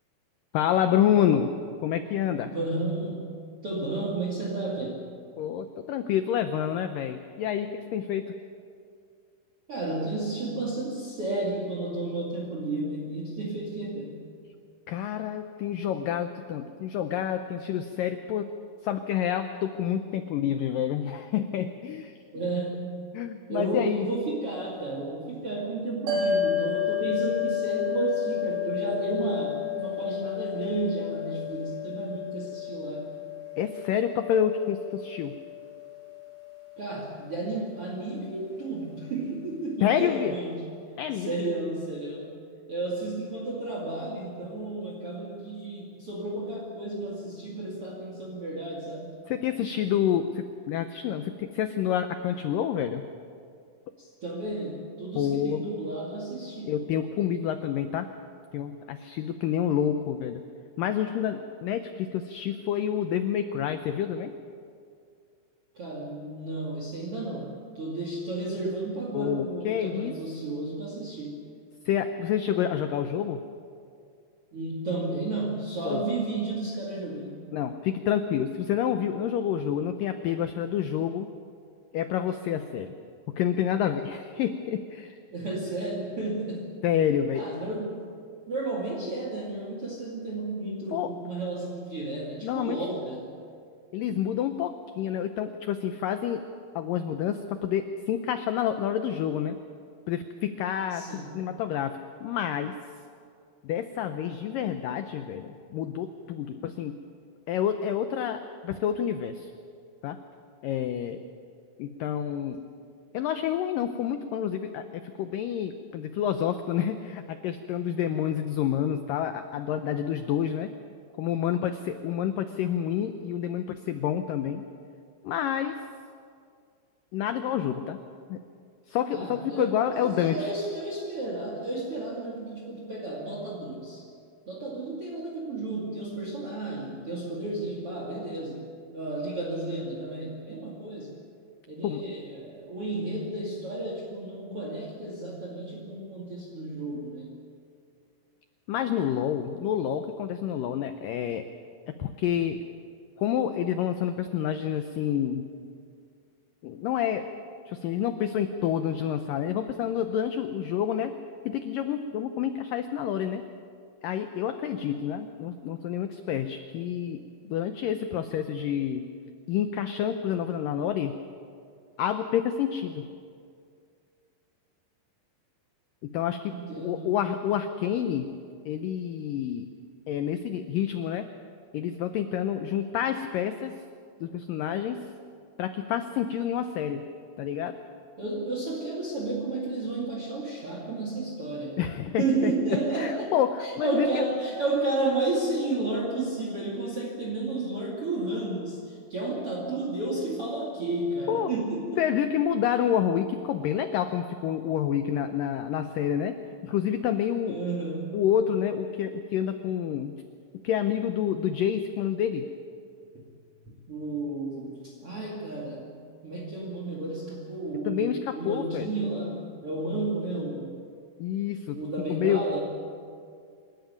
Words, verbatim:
Fala, Bruno. Como é que anda? Tudo bom? Tô bom, como é que você tá, Pedro? Pô, tô tranquilo, tô levando, né, velho? E aí, o que que você tem feito? Cara, eu tenho assistido bastante série quando eu tô no meu tempo livre. E tu tem feito o quê, Pedro? Cara, tenho jogado tanto, tenho jogado, tenho assistido série, pô, sabe o que é real? Tô com muito tempo livre, velho. É, eu Mas e vou, eu vou aí? ficar, cara, eu vou ficar com o tempo livre. Tô, tô pensando que série que eu vou assistir, cara, porque eu já dei uma, uma paginada grande já na Netflix, não tem mais muito o que assistir lá. É sério, qual foi a última coisa que tu assistiu? Cara, de anime, anime tudo, Sério, velho? literalmente. É mesmo? Serião, serião. Eu assisto enquanto eu trabalho, então acaba que sobrou pouca coisa pra eu assistir e prestar atenção de verdade, sabe? Você tem assistido. Você, não assisti, não. Você, tem- você assinou a, a Crunchyroll, velho? Também, todos que tem Pô, dublado eu assisti. eu tenho comido lá também, tá? Tenho assistido que nem um louco, velho. Mas o último da Netflix que eu assisti foi o Devil May Cry, você viu também? Cara, não, esse ainda não. Tô, deix... Tô reservando pra agora que eu Pô, vou que é ficar mais isso? ocioso pra assistir. Você, você chegou a jogar o jogo? Hum, Também não, só vi Pô, vídeo dos caras jogando. não, fique tranquilo. Se você não viu, não jogou o jogo, não tem apego à história do jogo, é pra você a série. Porque não tem nada a ver. É sério? Sério, Ah, velho. nor- normalmente é, né? Normalmente as coisas não têm mu- muito uma Pô, relação direta. É tipo LOL, normalmente cara. eles mudam um pouquinho, né? Então, tipo assim, fazem algumas mudanças pra poder se encaixar na, na hora do jogo, né? Poder ficar Sim. cinematográfico. Mas, dessa vez, de verdade, velho, mudou tudo. Tipo assim, é, o- é outra. Parece que é outro universo, tá? É, então. Eu não achei ruim, não. Ficou muito bom, inclusive. é, Ficou bem, quer dizer, filosófico, né? A questão dos demônios e dos humanos, tá? A, a dualidade dos dois, né? Como o humano pode ser, o humano pode ser ruim e o demônio pode ser bom também. Mas nada igual ao jogo, tá? Só que, só Ah, que ficou é, igual é o mas é, é, Dante. é o esperado. É o esperado, né? Porque, tipo, tu pega Dota dois. Dota dois não tem nada a ver com o jogo. Tem os personagens, tem os poderzinhos, pá, beleza. Ah, Liga das Lendas também, mesma coisa. Ele, Pô, é, o enredo da história, tipo, não conecta exatamente com o contexto do jogo, né? mas no LoL, no LoL, o que acontece no LoL, né? É, é porque, como eles vão lançando personagens assim, não é, tipo assim, eles não pensam em todo antes de lançar, né? Eles vão pensando durante o jogo, né? E tem que de algum, de alguma forma encaixar isso na lore, né? Aí eu acredito, né? Não, não sou nenhum expert, que durante esse processo de ir encaixando coisa nova na lore, algo perca sentido. Então acho que o, Entendo. o, Ar- o Arcane, ele é nesse ritmo, né? Eles vão tentando juntar as peças dos personagens para que faça sentido em uma série, tá ligado? Eu, eu só quero saber como é que eles vão encaixar o Chaco nessa história, cara. Pô, É mas o cara, deixa. é o cara mais sem lore possível. Ele consegue ter menos lore que o Rammus, que é um tatu deus que fala ok, cara. Pô, você viu que mudaram o Warwick, ficou bem legal como ficou o Warwick na, na, na série, né? Inclusive também o, Aham. o outro, né? O que, o que anda com. O que é amigo do, do Jace, como é o nome dele? O... Ai, cara, como é que é o nome? Agora escapou Ele também me o, o escapou, velho. Anguinho lá. É o Ango, né? O, Isso, o da ficou Bengala. meio.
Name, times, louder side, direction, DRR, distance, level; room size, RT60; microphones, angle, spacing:
voice 1, 0.5-1.5 1.8-2.5 5.4-8.3 14.9-18.5 18.8-22.1 23.1-24.1 33.6-35.4 39.8-40.4 41.0-41.4 49.3-53.0 55.2-55.7 56.7-58.1 58.5-60.4 60.8-64.3 69.1-70.2 71.9-73.4 75.9-76.0 77.5-81.3 81.9-82.9 83.3-85.1 86.8-87.5 90.9-91.1 92.4-92.9 93.9-96.4 96.8-99.6 100.1-102.7 103.6-107.0 107.5-109.5 110.0-110.2 110.6-111.2 111.8-112.6 113.1-120.7 121.2-124.6 125.2-125.7 127.1-128.0 128.3-128.4 128.9-130.5 141.8-142.0 148.7-151.5 151.9-152.6 153.2-155.4 156.6-157.3 157.7-161.1 161.5-163.5 164.0-167.2 167.5-169.1 169.5-171.2 172.0-173.1 176.0-178.4 178.7-179.7 180.1-181.3 181.7-183.8 184.2-185.1 185.6-187.1 187.4-187.8 191.8-194.2 201.3-201.5 202.0-207.6 208.1-210.2 210.6-212.5 217.9-218.9 221.2-222.4, left 9 dB, 80° left, 8 dB, 2.0 m, -28 dB
voice 2, 2.5-3.3 3.6-5.0 9.7-14.2 22.3-23.0 23.5-33.1 36.8-40.7 41.1-42.3 42.7-49.1 54.0-57.0 65.7-71.4 74.5-77.5 85.3-86.7 87.3-88.0 88.5-93.3 100.9-101.5 129.1-134.1 134.5-138.7 138.9-141.1 141.7-147.3 176.5-177.1 188.2-191.9 192.2-193.3 193.6-202.0 207.5-208.2 213.1-213.2 213.7-215.9 216.2-220.8 221.7-222.7, right 2 dB, 40° right, -2 dB, 2.8 m, -32 dB
sound 1, 26.1-38.6, left 8 dB, 60° right, 7.9 m, -32 dB
26.5 x 13.0 x 9.6 m, 2.3 s
omnidirectional pair, 4.8 m